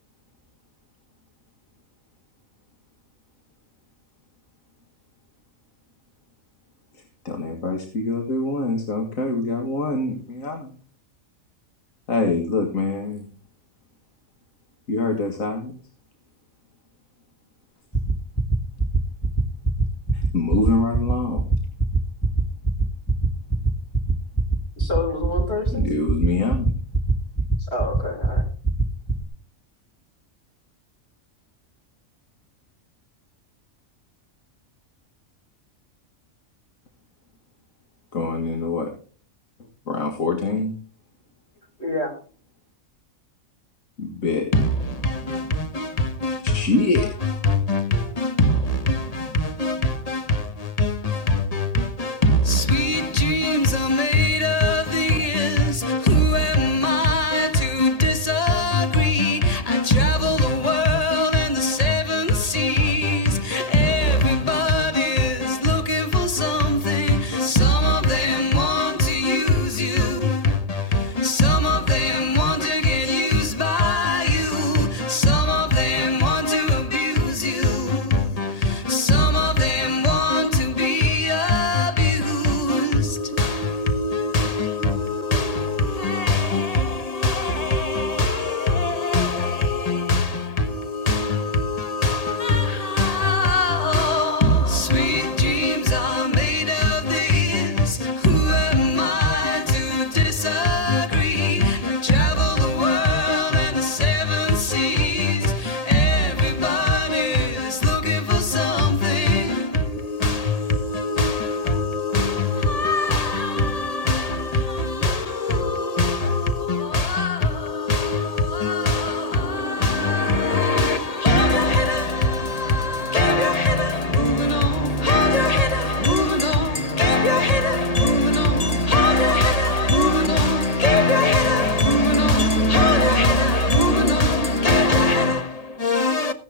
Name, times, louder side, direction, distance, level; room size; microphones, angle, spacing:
voice 1, 6.9-10.7 12.1-13.3 14.9-15.7 20.1-21.4 25.7-26.7 38.1-38.9 39.9-40.7 44.0-44.5 46.4-47.1, left 3 dB, 90° left, 2.2 m, -24 dB
sound 1, 17.9-29.2, right 3 dB, ahead, 1.5 m, -20 dB
voice 2, 24.8-25.8 27.6-28.4 41.8-42.1, left 2 dB, 50° left, 5.3 m, -27 dB
voice 3, 44.5-136.3, left 2 dB, 30° left, 1.3 m, -21 dB
16.0 x 10.5 x 3.7 m
omnidirectional pair, 1.4 m